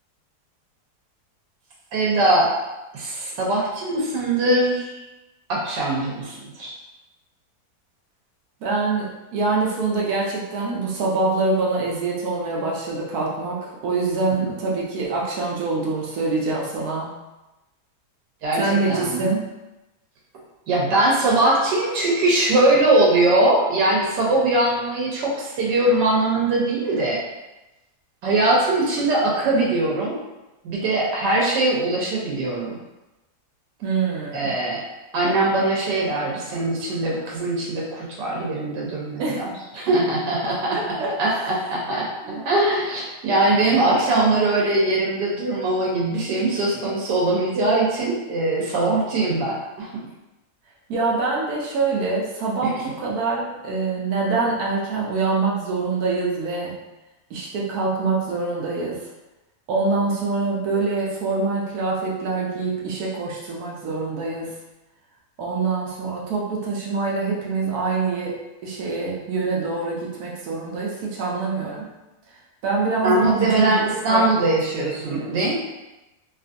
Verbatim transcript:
Sevda, sabahçı mısındır, akşamcı mısındır? Ben yani sonunda gerçekten bu sabahları bana eziyet olmaya başladı kalkmak. O yüzden tabii ki akşamcı olduğumu söyleyeceğim sana. Sen Gerçekten mi? necisin? Ya ben sabahçıyım çünkü şöyle oluyor. Yani sabah uyanmayı çok seviyorum anlamında değil de hayatın içinde akabiliyorum. Bir de her şeye ulaşabiliyorum. Hmm. Ee, Annem bana şey der, senin içinde, kızın içinde kurt var, yerinde durmuyor der. Yani benim akşamları öyle yerimde durmama gibi bir şeyim söz konusu olamayacağı için e, sabahçıyım ben. Ya ben de şöyle sabah bu kadar e, neden erken uyanmak zorundayız ve işte kalkmak zorundayız. Ondan sonra böyle formal kıyafetler giyip işe koşturmak zorundayız. Ondan sonra toplu taşımayla hepimiz aynı ye- şeye, yöne doğru gitmek zorundayız. Hiç anlamıyorum. Ben biraz Sen daha muhtemelen vücudumla İstanbul'da yaşıyorsun değil mi?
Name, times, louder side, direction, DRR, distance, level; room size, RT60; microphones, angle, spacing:
voice 1, 1.9-2.5 2.9-5.0 5.5-6.7 18.4-19.3 20.7-27.2 28.2-30.2 30.6-32.8 34.3-34.8 35.1-40.8 41.2-50.0 52.6-52.7 73.0-75.5, right 2 dB, 90° right, -4 dB, 1.3 m, -21 dB
voice 2, 8.6-17.2 18.5-19.4 33.8-34.5 39.2-39.4 40.4-41.6 42.2-42.4 44.1-44.4 50.9-56.8 57.3-59.1 59.7-64.6 65.4-71.9 72.6-75.5, right 3 dB, 70° right, -4 dB, 1.1 m, -25 dB
2.9 x 2.5 x 2.5 m, 1.0 s
omnidirectional pair, 1.8 m